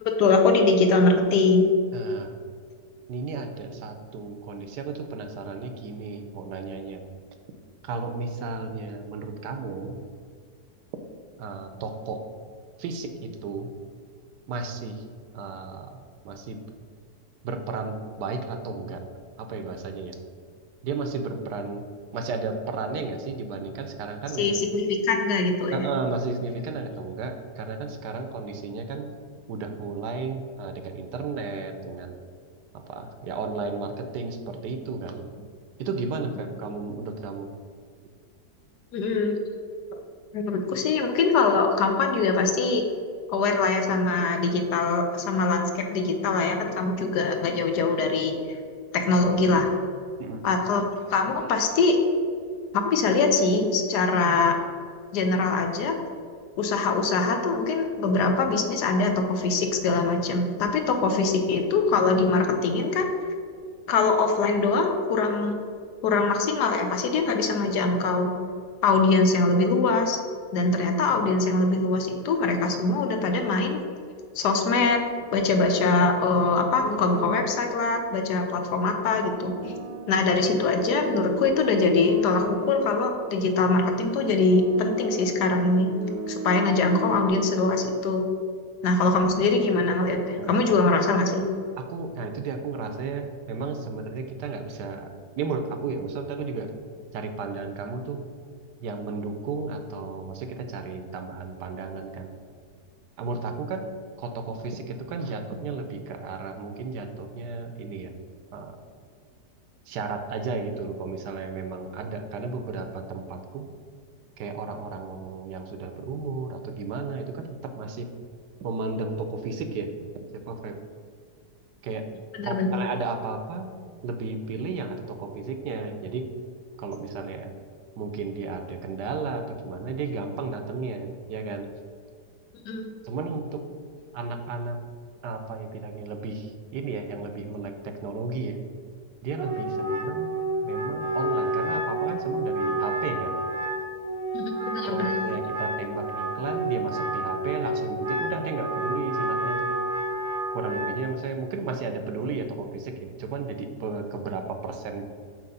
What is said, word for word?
Betul, aku di digital marketing. Nah, ini ada satu kondisi aku tuh penasarannya gini, mau nanyanya. Kalau misalnya menurut kamu uh, toko fisik itu masih uh, masih berperan baik atau enggak? Apa ya bahasanya ya? Dia masih berperan, masih ada perannya nggak sih dibandingkan sekarang kan? Masih signifikan nggak gitu ya? Uh, masih signifikan atau enggak? Karena kan sekarang kondisinya kan udah mulai uh, dengan internet, dengan apa ya online marketing seperti itu kan. Itu gimana Feb, kamu menurut kamu? Hmm, menurutku sih mungkin kalau kamu kan juga pasti aware lah ya sama digital, sama landscape digital lah ya, kan kamu juga nggak jauh-jauh dari teknologi lah. Atau kamu pasti kamu bisa lihat sih secara general aja usaha-usaha tuh mungkin beberapa bisnis ada toko fisik segala macam, tapi toko fisik itu kalau di marketingin kan kalau offline doang kurang kurang maksimal ya, pasti dia nggak bisa menjangkau audiens yang lebih luas, dan ternyata audiens yang lebih luas itu mereka semua udah pada main sosmed, baca-baca uh, apa buka-buka website lah, baca platform apa gitu. Nah dari situ aja menurutku itu udah jadi tolak ukur kalau digital marketing tuh jadi penting sih sekarang ini supaya ngejangkau audiens seluas itu. Nah kalau kamu sendiri gimana ngeliatnya? Kamu juga ngerasa nggak sih? Aku, nah itu dia aku ngerasanya memang sebenarnya kita nggak bisa. Ini menurut aku ya, maksudnya aku juga cari pandangan kamu tuh yang mendukung atau maksudnya kita cari tambahan pandangan kan. Menurut aku kan toko fisik itu kan jatuhnya lebih ke arah mungkin jatuhnya ini ya. Uh, syarat aja gitu loh, kalau misalnya memang ada, karena beberapa tempatku kayak orang-orang yang sudah berumur atau gimana itu kan tetap masih memandang toko fisik ya, siapa Feb? Kayak kalau misalnya ada apa-apa lebih pilih yang ada toko fisiknya, jadi kalau misalnya mungkin dia ada kendala atau gimana dia gampang datangnya, ya kan? Cuman untuk anak-anak apa yang bilangnya lebih ini ya, yang lebih melek teknologi ya, dia lebih senang memang online karena apa-apa kan semua dari H P kan. Kalau kita tembak iklan dia masuk di H P langsung butik, udah dia nggak peduli istilahnya tuh. Kurang lebihnya saya mungkin masih ada peduli ya toko fisik ya, cuman jadi beberapa persen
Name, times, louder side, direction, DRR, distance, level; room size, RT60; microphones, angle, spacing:
voice 1, 0.0-1.7 24.4-25.9 38.9-39.3 40.3-42.8 43.3-48.4 48.9-49.8 50.4-50.8 51.1-52.0 52.8-54.6 55.1-56.0 56.6-63.1 63.9-65.5 66.0-68.3 68.8-70.2 70.5-73.8 74.3-75.0 75.3-79.8 80.1-85.9 86.3-88.2 88.8-91.4 122.4-122.7 132.6-132.8 144.3-145.1, left 3 dB, 80° left, 4 dB, 1.3 m, -23 dB
voice 2, 1.9-2.4 3.1-7.0 7.8-10.0 11.4-12.2 12.8-13.7 14.5-15.0 15.3-16.0 16.2-16.6 17.4-19.0 19.4-20.2 20.8-21.9 22.1-24.5 25.7-29.1 29.5-32.2 32.7-35.2 35.8-37.5 50.2-50.4 90.4-90.6 91.8-95.1 95.3-96.7 97.1-98.3 98.8-102.3 103.2-103.9 104.2-108.1 108.5-108.8 109.9-113.7 114.4-118.1 118.6-120.8 121.8-122.1 122.4-123.7 124.0-126.3 126.8-127.5 128.0-131.7 133.0-133.6 134.1-134.8 135.2-138.6 139.2-140.4 140.6-143.4 144.8-149.7 150.5-155.0, right 4 dB, 85° right, 7 dB, 1.3 m, -33 dB
sound 1, 76.8-77.9 78.6-83.1 83.9-87.3, right 3 dB, 65° right, 0.9 m, -36 dB
Wind instrument woodwind instrument, 139.3-151.0, right 2 dB, 40° right, 0.5 m, -29 dB
7.6 x 3.1 x 5.3 m, 2.1 s
omnidirectional pair, 1.8 m